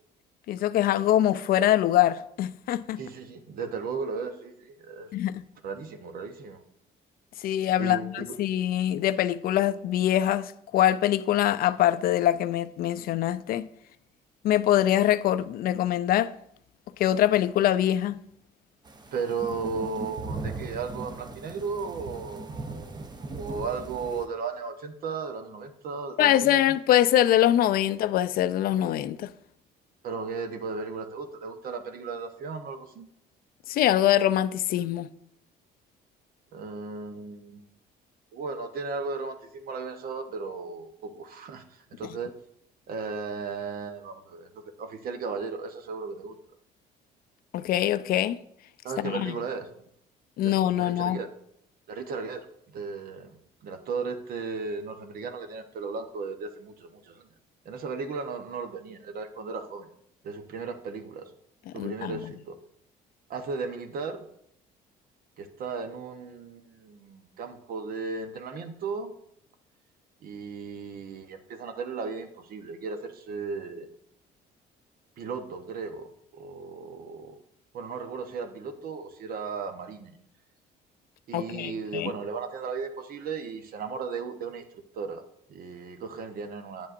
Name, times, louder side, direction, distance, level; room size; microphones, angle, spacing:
voice 1, 0.5-3.0 5.1-5.4 7.4-13.7 14.4-16.3 17.0-18.2 26.2-29.3 33.7-35.1 47.5-48.4 49.0-49.3 50.4-51.2 61.8-62.2 81.3-82.1, left 12 dB, 60° left, 0.4 m, -24 dB
voice 2, 3.0-5.1 5.6-6.6 7.8-8.4 19.1-26.8 30.0-33.1 36.5-37.6 38.3-42.3 42.9-46.4 48.8-49.7 50.4-51.3 51.9-53.3 53.6-57.3 57.6-59.9 60.2-61.3 61.7-62.6 63.3-64.2 65.4-69.1 70.2-73.9 75.2-77.4 77.7-80.2 81.3-84.6 84.9-85.2 85.5-86.9, right 5 dB, 60° right, 0.9 m, -35 dB
sound 1, 18.8-24.2, right 3 dB, 25° right, 0.8 m, -38 dB
9.4 x 7.3 x 2.5 m
cardioid pair, 110°, 17 cm